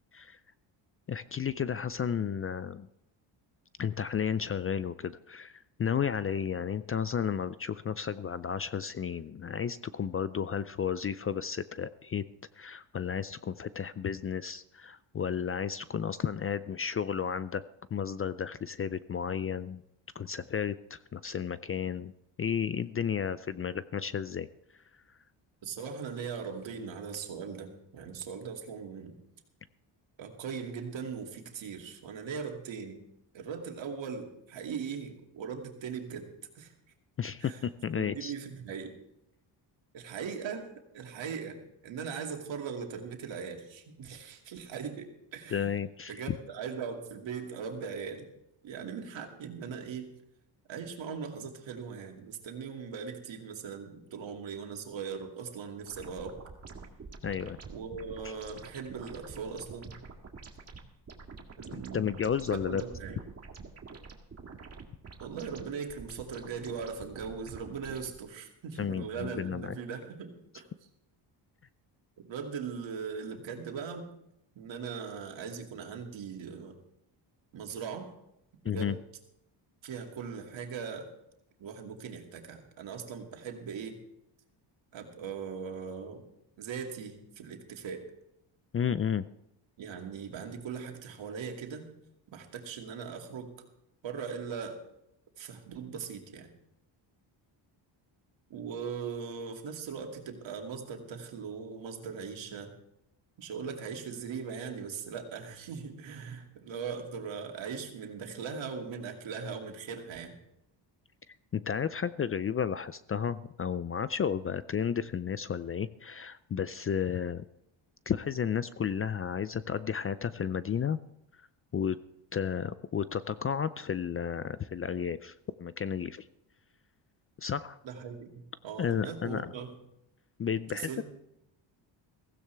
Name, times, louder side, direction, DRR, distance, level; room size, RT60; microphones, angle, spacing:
voice 1, 1.1-2.9 3.8-12.2 12.6-17.6 17.9-19.8 20.2-22.1 22.4-24.5 37.2-38.3 45.5-46.2 57.2-57.6 58.2-58.3 61.7-62.8 68.8-69.7 78.6-78.9 88.7-89.2 111.3-117.4 118.1-121.0 121.4-121.5 121.7-122.0 122.3-126.3 127.4-127.8 128.8-129.5 130.4-131.0, left 7 dB, 30° left, 15 dB, 0.4 m, -33 dB
voice 2, 25.6-29.2 30.2-33.0 33.3-36.3 36.5-36.7 37.4-37.6 37.9-38.9 39.9-45.1 45.3-45.7 46.1-48.3 48.6-50.1 50.7-56.4 57.7-59.9 61.6-62.1 62.5-63.2 65.2-70.7 72.2-74.0 74.6-76.8 77.5-78.1 78.6-79.0 79.8-81.1 81.6-84.0 84.9-86.2 86.6-88.1 89.8-91.9 92.3-93.5 94.0-94.8 95.4-96.5 98.5-102.7 103.4-110.4 127.8-129.8 130.7-131.0, right 6 dB, 70° right, 2 dB, 2.6 m, -39 dB
sound 1, 55.8-68.2, right 4 dB, 30° right, 1.8 m, -48 dB
16.0 x 15.5 x 3.4 m, 0.81 s
cardioid pair, 100°, 47 cm